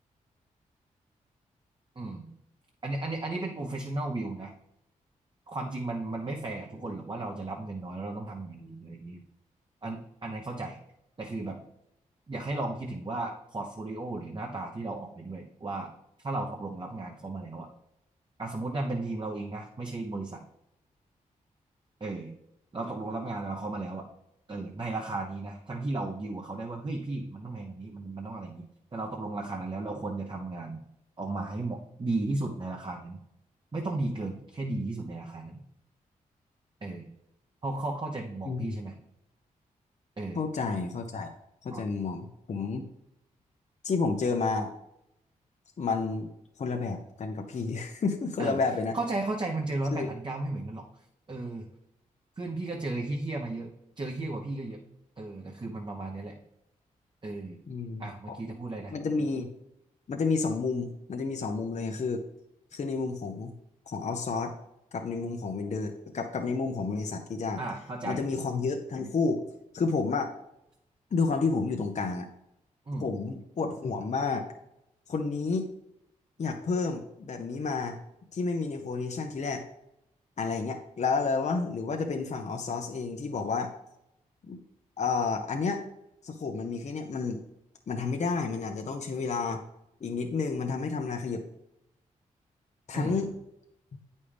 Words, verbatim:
อืมอันนี้อันนี้อันนี้เป็น professional view นะความจริงมันมันไม่แฟร์ทุกคนหรอกว่าเราจะรับเงินน้อยแล้วเราต้องทำอย่างนี้อะไรอย่างนี้อันอันนั้นเข้าใจแต่คือแบบอยากให้ลองคิดถึงว่าพอร์ตโฟลิโอหรือหน้าตาที่เราออกไปด้วยว่าถ้าเราตกลงรับงานเขามาแล้วอะอ่ะสมมตินั่นเป็นทีมเราเองนะไม่ใช่บริษัทเออเราตกลงรับงานแล้วเขามาแล้วอะเออในราคานี้นะทั้งที่เราดีลกับเขาได้ว่าเฮ้ยพี่มันต้องแพงอย่างนี้มันมันต้องอะไรอย่างนี้แต่เราตกลงราคานั้นแล้วเราควรจะทำงานออกมาให้เหมาะดีที่สุดในราคานั้นไม่ต้องดีเกินแค่ดีที่สุดในราคานั้น เออเขาเขาเข้าใจมุมมองอืมพี่ใช่ไหมเออเข้าใจเข้าใจเข้าใจมุมมองผมที่ผมเจอมามันคนละแบบกันกับพี่คเออนละแบบเลยนะเข้าใจเข้าใจมันเจอร้อยคือแปดพันเก้าไม่เหมือนกันหรอกเออเพื่อนพี่ก็เจอเฮี้ยๆมาเยอะเจอเฮี้ยกว่าพี่ก็เยอะเออแต่คือมันประมาณนี้แหละเอออืมอ่ะเมื่อกี้จะพูดอะไรนะมันจะมีมันจะมีสองมุมมันจะมีสองมุมเลยคือคือในมุมของของเอาซอร์สกับในมุมของเวนเดอร์กับกับในมุมของบริษัทที่จ้างอ่ะเข้าใจมันจะมีความเยอะทั้งคู่คือผมอะด้วยความที่ผมอยู่ตรงกลางอะอืมผมปวดหัวมากคนนี้อยากเพิ่มแบบนี้มาที่ไม่มีในโคเ a ชันทีแรกอะไรเงี้ยแล้วเลยว่าหรือว่าจะเป็นฝั่งเอาซอร์สเองที่บอกว่าเอ่ออันเนี้ยสโคปมันมีแค่เนี้ยมันมันทำไม่ได้มันอาจจะต้องใช้เวลาอีกนิดนึงมันทำให้ทำงานขยับทั้งอืม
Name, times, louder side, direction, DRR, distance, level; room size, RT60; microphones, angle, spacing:
voice 1, 2.0-2.3 2.8-4.5 5.5-9.2 9.8-10.8 11.2-11.6 12.3-15.9 16.2-17.7 18.4-20.4 22.0-22.3 22.7-24.1 24.5-28.6 28.9-30.8 31.2-33.2 33.7-35.6 36.8-37.1 37.6-38.9 40.2-40.4 41.7-41.8 48.4-48.6 48.9-50.8 51.3-51.7 52.4-54.8 55.2-56.3 57.2-57.6 58.0-58.9 67.6-68.2 72.9-73.1 92.9-93.2, right 2 dB, 35° right, 1 dB, 1.0 m, -35 dB
voice 2, 40.3-41.3 41.6-42.9 43.8-44.7 45.8-46.3 46.6-49.0 49.9-50.1 57.7-58.4 58.9-59.5 60.1-62.2 62.7-63.5 63.9-64.5 64.9-67.6 68.0-69.4 69.7-70.3 71.1-72.3 73.0-74.5 75.1-75.7 76.4-78.0 78.3-79.6 80.4-83.7 84.5-84.6 85.0-85.8 86.2-87.4 87.9-89.6 90.0-91.4 92.9-93.3, left 4 dB, 55° left, 3 dB, 0.8 m, -30 dB
8.4 x 5.4 x 3.4 m, 0.82 s
cardioid pair, 50°, 15 cm